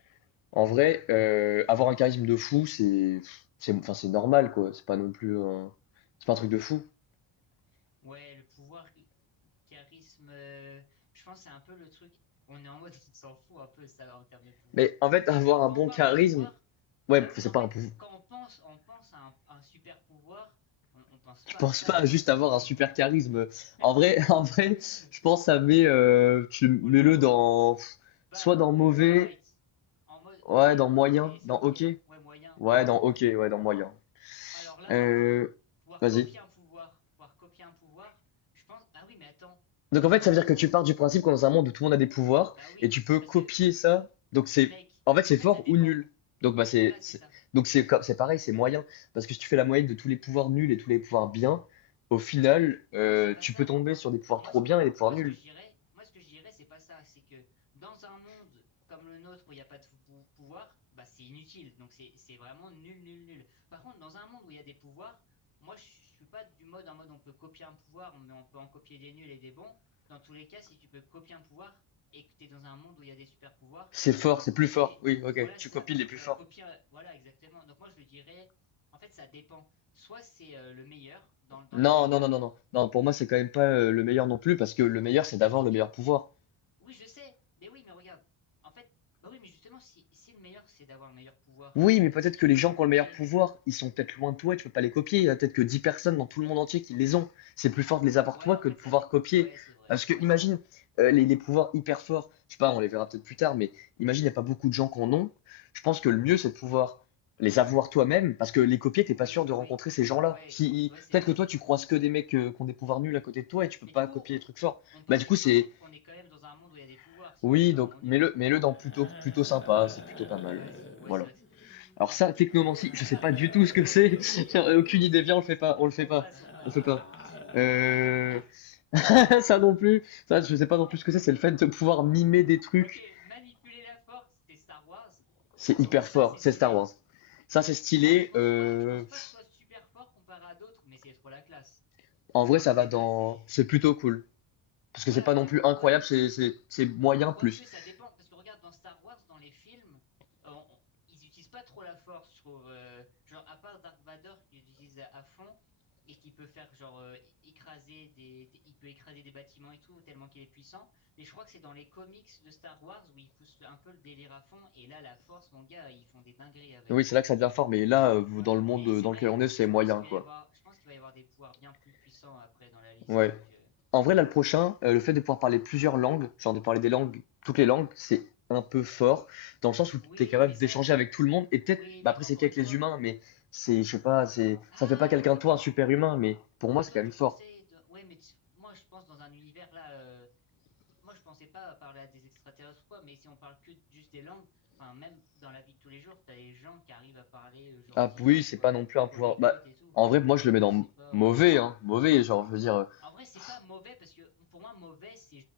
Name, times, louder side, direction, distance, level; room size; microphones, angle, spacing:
voice 1, 0.6-5.7 6.3-6.8 14.8-16.5 17.1-17.9 21.6-28.0 28.3-29.3 30.5-32.0 32.6-33.9 34.2-35.5 36.0-36.3 39.9-42.5 42.8-44.1 44.3-44.7 45.1-46.0 46.4-47.2 47.5-51.6 52.1-55.3 73.9-75.5 75.9-76.3 81.7-86.3 91.8-99.5 99.9-102.3 102.6-107.0 107.4-114.7 115.1-115.6 117.4-120.6 121.1-121.3 121.7-126.2 126.9-127.0 127.5-128.4 128.9-132.8 135.6-136.9 137.3-139.3 142.3-144.2 144.9-147.6 166.9-170.2 173.1-173.4 173.9-183.1 183.5-187.3 198.0-199.6 200.0-200.9 201.1-203.0 203.4-203.5, left 16 dB, 70° left, 0.6 m, -25 dB
voice 2, 7.7-9.1 9.7-12.1 12.5-14.9 15.4-16.5 17.2-17.7 18.0-20.5 20.9-23.4 23.8-24.4 25.0-25.1 26.8-27.4 28.3-29.5 30.1-33.3 34.5-35.2 35.9-38.2 38.5-39.6 39.9-40.7 42.6-42.9 43.2-43.5 44.6-45.0 45.4-45.9 46.8-47.3 53.0-53.7 54.3-58.6 58.9-65.2 65.6-69.7 70.1-71.8 72.1-73.9 74.2-75.0 75.4-78.5 78.9-79.6 79.9-82.3 85.4-85.8 86.8-88.2 88.6-88.8 89.2-91.8 92.2-93.2 98.3-98.9 99.3-100.5 109.1-109.8 110.3-110.6 110.9-111.6 113.9-114.4 114.9-118.3 120.5-121.4 121.8-123.4 123.8-127.0 128.3-128.5 130.8-131.0 132.8-135.2 135.7-136.8 138.0-141.8 142.5-143.5 145.1-146.0 147.4-150.0 150.4-150.8 151.1-155.6 156.0-166.9 168.3-173.7 180.0-180.8 181.7-182.8 184.0-184.3 184.7-185.5 186.7-190.3 191.0-194.5 194.8-199.9 200.6-201.3 203.0-205.4, left 5 dB, 40° left, 3.0 m, -51 dB
sound 1, 118.6-122.1 122.5-125.4 126.3-128.4, left 3 dB, 25° left, 2.2 m, -46 dB
11.5 x 4.7 x 4.1 m
cardioid pair, 125°, 48 cm